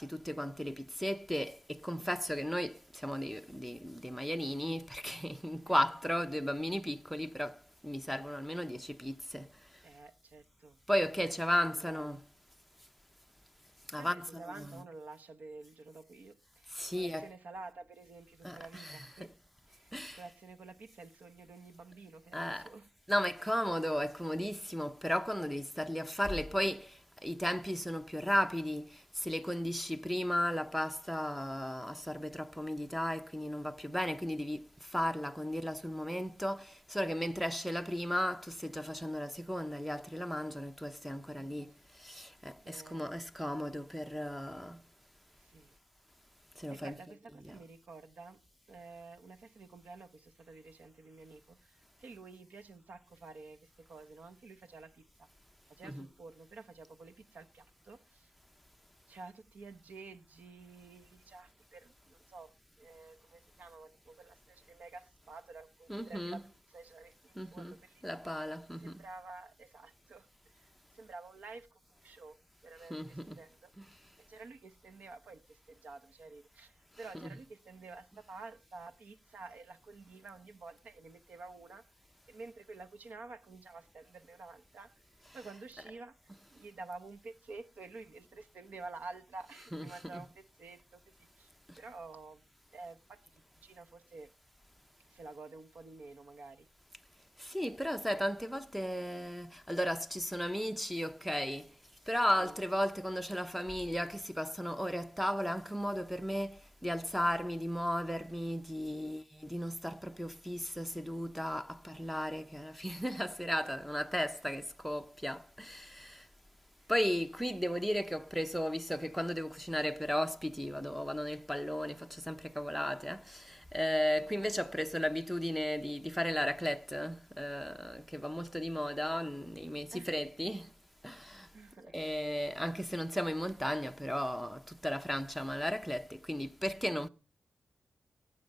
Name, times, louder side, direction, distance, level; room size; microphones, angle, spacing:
voice 1, 0.0-9.5 10.9-12.2 13.9-14.8 16.7-17.3 18.4-19.3 19.9-20.2 22.3-22.7 23.1-41.7 42.0-44.8 46.6-47.0 47.4-47.5 55.8-56.1 65.9-66.4 67.4-67.7 68.0-69.0 72.9-73.4 73.8-73.9 77.2-77.3 89.7-89.9 90.1-90.2 97.4-101.7 102.1-116.2 116.9-130.7 131.0-131.5 131.9-137.1, equal, ahead, 0.7 m, -35 dB
voice 2, 9.8-10.8 11.5-12.2 14.0-19.3 19.7-22.9 41.4-41.8 42.6-43.1 44.5-44.7 45.4-45.8 46.7-48.4 48.7-55.3 55.7-58.3 59.1-68.3 68.8-73.7 74.2-81.9 82.3-85.0 85.3-92.4 92.7-94.3 95.1-96.7 102.4-102.6 108.9-109.2 116.8-116.9 124.1-124.6 125.0-125.1 129.9-130.1 131.5-132.0, right 3 dB, 70° right, 1.0 m, -51 dB
18.5 x 9.4 x 5.5 m
wide cardioid pair, 100°, 3 cm